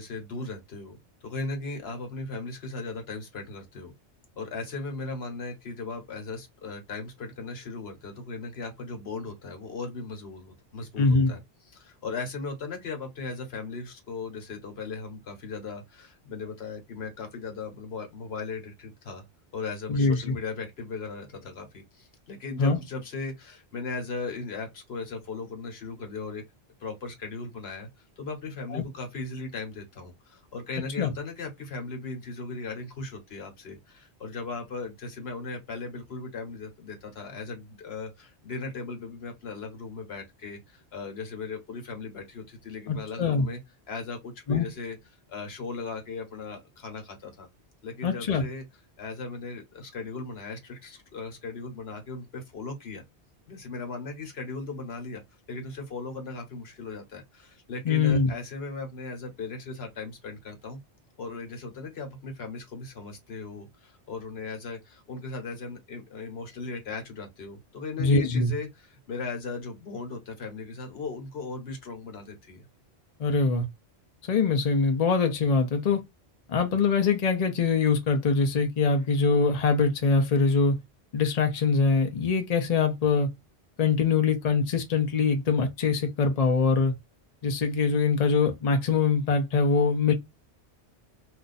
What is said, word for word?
से दूर रहते हो, तो कहीं न कहीं आप अपनी फैमिलीज़ के साथ ज़्यादा टाइम स्पेंड करते हो। और ऐसे में मेरा मानना है कि जब आप ऐसा स अ, टाइम स्पेंड करना शुरू करते हो, तो कहीं न कहीं आपका जो बॉन्ड होता है, वो और भी मज़बूत हो हुँ, मज़बूत हुँ। होता है। और ऐसे में होता है ना कि आप अपने एज़ अ फैमिलीज़ को जैसे तो पहले हम काफ़ी ज़्यादा मैंने बताया कि मैं काफ़ी ज़्यादा मतलब मोबा मोबाइल एडिक्टेड था और एज़ अ मैं जी, सोशल जी। मीडिया पे एक्टिव वगैरह रहता था काफ़ी। लेकिन हाँ। जब जब से मैंने एज़ अ इन ऐप्स को ऐसा फ़ॉलो करना शुरू कर दिया और एक प्रॉपर शेड्यूल बनाया, तो मैं अपनी फैमिली हाँ। को काफ़ी ईज़िली टाइम देता हूँ। और कहीं न कहीं अच्छा। होता है ना कि आपकी फैमिली भी इन चीज़ों के रिगार्डिंग खुश होती है आपसे। और जब आप जैसे मैं उन्हें पहले बिल्कुल भी टाइम नहीं दे देता था as a a, dinner table पे भी मैं अपना अलग रूम में बैठ के अ, जैसे मेरे पूरी फैमिली बैठी होती थी, लेकिन मैं अलग अच्छा। रूम में एज़ अ कुछ भी हाँ। जैसे अ, शो लगा के अपना खाना खाता था। लेकिन जब अच्छा। से एज़ अ मैंने शेड्यूल बनाया, स्ट्रिक्ट अ, शेड्यूल बना के उन पे फ़ॉलो किया। जैसे मेरा मानना है कि शेड्यूल तो बना लिया, लेकिन उसे फ़ॉलो करना काफ़ी मुश्किल हो जाता है। लेकिन अ, हुँ। ऐसे में मैं अपने एज़ अ पेरेंट्स के साथ टाइम स्पेंड करता हूँ। और जैसे होता है ना कि आप अपनी फैमिलीज़ को भी समझते हो और उन्हें एज़ अ उनके साथ एज़ एन इम इमोशनली अटैच हो जाते हो। तो कहीं न कहीं जी, ये जी। चीज़ें मेरा एज़ अ जो बॉन्ड होता है फैमिली के साथ, वो उनको और भी स्ट्रॉन्ग बना देती है। अरे वाह! सही में, सही में, बहुत अच्छी बात है। तो आप मतलब ऐसे क्या-क्या चीज़ें यूज़ करते हो जिससे कि आपकी जो हैबिट्स हैं या फिर जो डिस्ट्रैक्शंस हैं, ये कैसे आप कंटिन्यूअली, कंसिस्टेंटली एकदम अच्छे से कर पाओ और जिससे कि जो इनका जो मैक्सिमम इम्पैक्ट है वो मिल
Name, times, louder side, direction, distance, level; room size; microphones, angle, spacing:
voice 1, 0.0-3.9 4.4-11.4 11.7-19.2 19.5-26.4 26.8-27.9 28.2-43.6 43.9-45.0 45.3-47.5 47.8-48.6 49.0-53.0 53.5-55.2 55.5-60.8 61.2-72.7, left 4 dB, 70° left, 1.2 m, -37 dB
voice 2, 11.0-11.3 19.9-20.4 22.6-22.8 28.7-28.8 31.0-31.1 42.9-43.5 44.5-44.7 48.0-48.4 57.9-58.3 68.0-68.5 73.2-73.7 74.2-76.0 76.5-80.8 81.1-83.3 83.8-86.9 87.4-90.1, left 4 dB, 45° left, 0.6 m, -23 dB
2.5 x 2.3 x 3.9 m
omnidirectional pair, 1.1 m